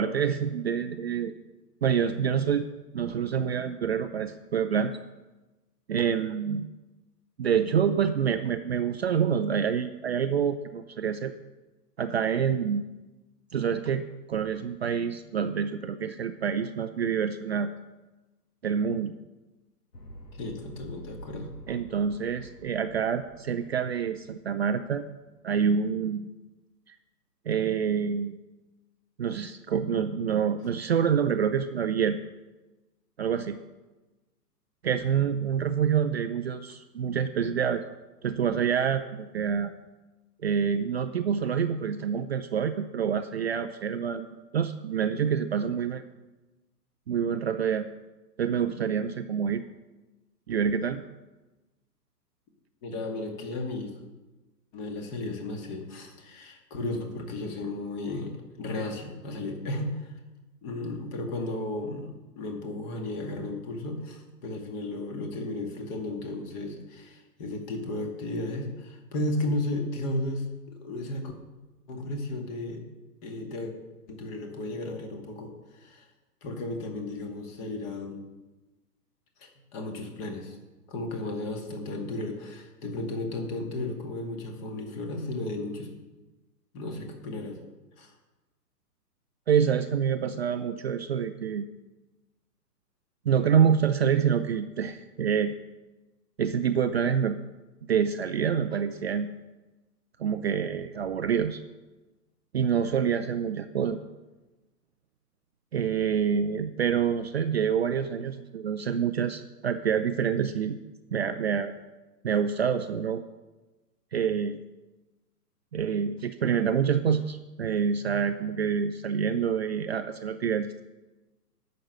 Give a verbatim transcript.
parte de, de- bueno, yo, yo no soy, no suelo ser muy aventurero para ese tipo de planes. Em, de hecho, pues me, me, me gustan algunos. Hay, hay, hay algo que me gustaría hacer acá en... Tú sabes que Colombia es un país, bueno, de hecho creo que es el país más biodiversionado del mundo. Sí, totalmente de acuerdo. Entonces, eh, acá cerca de Santa Marta hay un... eh, no sé, si- co- no, no, no estoy seguro del nombre, creo que es un Naviero, algo así, que es un, un refugio donde hay muchos, muchas especies de aves. Entonces tú vas allá como que a, eh, no tipo zoológico porque están como que en su hábitat, pero vas allá, observan, no sé, me han dicho que se pasa muy, buen- muy buen rato allá. Entonces me gustaría, no sé, cómo ir y ver qué tal. Mira, mira que a mí una de las salidas se me hace curioso porque yo soy muy reacio a salir. Mm, Pero cuando me empujan y agarro impulso, pues al final lo, lo termino disfrutando. Entonces, ese tipo de actividades, pues es que no sé, digamos, es- esa comprensión de, eh, de aventurero puede llegar a variar un poco. Porque a mí también, digamos, salir a, a muchos planes, como que se me hace bastante aventurero. De pronto no tanto aventurero como de mucha fauna y flora, sino de muchos, no sé qué opinarás. Oye, sabes que a mí me pasaba mucho eso de que, no que no me gustara salir, sino que eh, ese tipo de planes me- de salida me parecían como que aburridos y no solía hacer muchas cosas. Eh, pero no sé, ya llevo varios años intentando hacer muchas actividades diferentes y me ha, me ha, me ha gustado, o sea, uno eh, eh, experimenta muchas cosas, eh, o sea, como que saliendo y ha- haciendo actividades distintas.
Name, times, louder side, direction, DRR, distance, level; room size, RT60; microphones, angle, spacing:
voice 1, 0.0-1.3 1.8-2.7 2.9-5.0 5.9-6.7 7.4-11.3 12.0-12.8 13.5-17.7 18.6-19.1 21.7-25.0 25.4-26.3 26.9-27.0 27.5-28.4 29.2-32.2 33.2-33.6 34.8-37.8 38.2-39.7 40.4-44.3 44.5-46.0 47.1-47.9 48.4-49.6 50.5-51.0 89.5-91.6 93.3-95.5 96.4-97.4 97.9-99.3 100.2-101.6 102.5-104.0 105.7-110.8 111.1-111.7 112.2-113.2 114.1-114.6 115.7-120.8, right 7 dB, 40° right, 8 dB, 0.6 m, -27 dB
sound 1, 19.9-25.1, equal, 75° left, 1.6 m, -48 dB
voice 2, 20.3-21.5 52.8-54.0 54.7-60.2 60.6-71.3 71.9-72.8 73.2-73.7 74.1-76.1 76.4-78.2 79.4-80.6 80.9-85.9 86.7-87.6 88.0-88.1, left 2 dB, 30° left, 3 dB, 2.2 m, -34 dB
11.0 x 6.6 x 7.7 m, 1.1 s
figure-of-eight pair, 120°, 48 cm